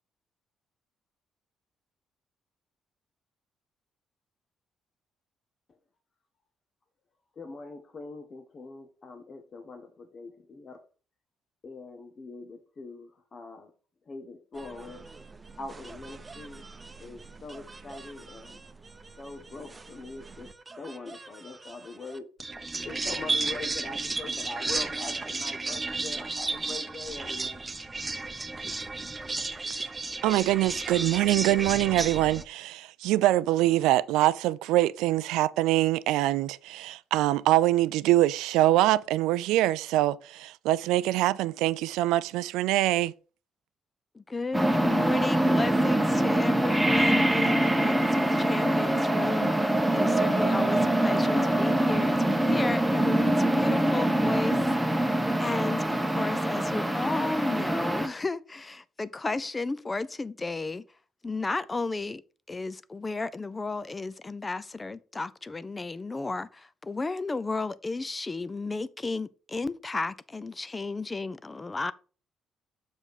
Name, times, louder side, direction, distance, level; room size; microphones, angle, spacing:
voice 1, 7.3-10.8 11.6-13.7 14.0-15.1 15.6-16.6 17.0-18.6 19.2-20.5 20.8-22.3 22.8-27.6, left 3 dB, 45° left, 1.2 m, -42 dB
sound 1, 14.5-32.4, right 3 dB, 30° right, 0.8 m, -35 dB
voice 2, 30.2-43.1, right 15 dB, 75° right, 0.3 m, -24 dB
voice 3, 44.2-54.6 55.4-60.8 61.2-62.2 62.5-71.9, left 3 dB, 25° left, 0.6 m, -33 dB
sound 2, 44.5-58.1, right 1 dB, 5° right, 1.2 m, -24 dB
6.6 x 4.9 x 4.2 m
hypercardioid pair, 50°, 0 cm